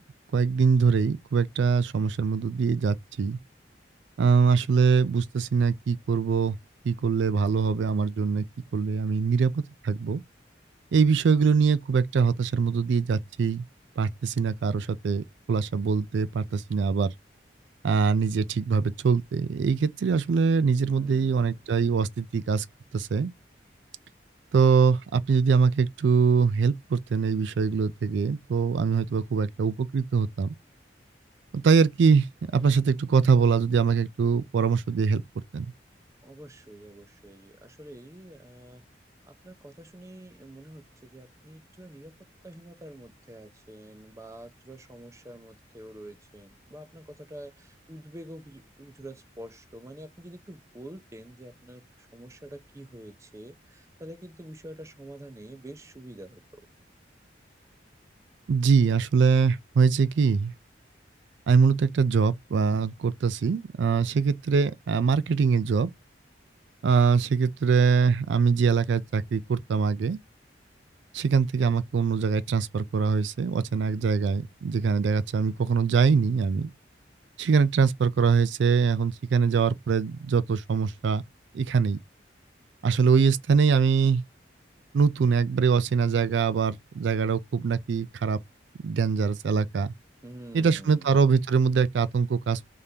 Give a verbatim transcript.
কয়েকদিন ধরেই খুব একটা সমস্যার মধ্য দিয়ে যাচ্ছি। আ আসলে বুঝতেছি না কি করব? কি করলে ভালো হবে আমার জন্য? কি করলে আমি নিরাপদে থাকবো? এই বিষয়গুলো নিয়ে খুব একটা হতাশার মধ্য দিয়ে যাচ্ছি। পারতেছি না কারো সাথে খোলাসা বলতে, পারতেছি না আবার আ নিজে ঠিকভাবে চলতে। এই ক্ষেত্রে আসলে নিজের মধ্যেই অনেকটাই অস্থিতি কাজ করতেছে। তো আপনি যদি আমাকে একটু হেল্প করতেন এই বিষয়গুলো থেকে, তো আমি হয়তোবা খুব একটা উপকৃত হতাম। তাই আরকি আপনার সাথে একটু কথা বলা, যদি আমাকে একটু পরামর্শ দিয়ে হেল্প করতেন। অবশ্যই, অবশ্যই। আসলেই আ আপনার কথা শুনেই মনে হচ্ছে যে আপনি একটু নিরাপত্তাহীনতার মধ্যে আছেন বা কিছুটা সমস্যার মধ্যেও রয়েছেন বা আপনার কথাটায় উদ্বেগও কি কিছুটা স্পষ্ট। মানে আপনি যদি একটু বলতেন যে আপনার সমস্যাটা কি হয়েছে, তাহলে কিন্তু বিষয়টা সমাধানে বেশ সুবিধা হতো। জি, আসলে হয়েছে কি? আমি মূলত একটা জব আ করতাছি। আ সেক্ষেত্রে আ মার্কেটিং এর জব। আ সেক্ষেত্রে আমি যে এলাকায় চাকরি করতাম আগে, সেখান থেকে আমাকে অন্য জায়গায় ট্রান্সফার করা হয়েছে। অচেনা এক জায়গায়, যেখানে দেখা যাচ্ছে আমি কখনো যাইনি আমি। সেখানে ট্রান্সফার করা হয়েছে। এখন সেখানে যাওয়ার পরে যত সমস্যা এখানেই। আসলে ওই স্থানেই আমি নতুন, একবারে অচেনা জায়গা, আবার জায়গাটাও খুব নাকি খারাপ, ডেঞ্জারাস এলাকা। এটা শুনে তো হুম, আরো ভেতরের মধ্যে একটা আতঙ্ক কাজ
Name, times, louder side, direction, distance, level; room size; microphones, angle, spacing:
voice 1, 0.3-3.4 4.2-6.6 6.8-8.4 8.7-10.2 10.9-13.6 14.0-17.1 17.8-22.7 22.9-23.3 24.5-30.6 31.5-32.3 32.5-35.2 35.5-35.7 58.5-60.5 61.5-65.9 66.8-70.2 71.1-76.7 77.4-81.2 81.5-82.0 82.8-84.2 84.9-88.4 88.8-89.9 90.5-92.6, right 5 dB, 75° right, 0.4 m, -23 dB
voice 2, 20.8-21.5 36.2-38.8 39.3-42.2 42.4-51.8 52.1-56.4 90.2-91.2, right 1 dB, 15° right, 0.4 m, -46 dB
3.6 x 3.4 x 2.7 m
head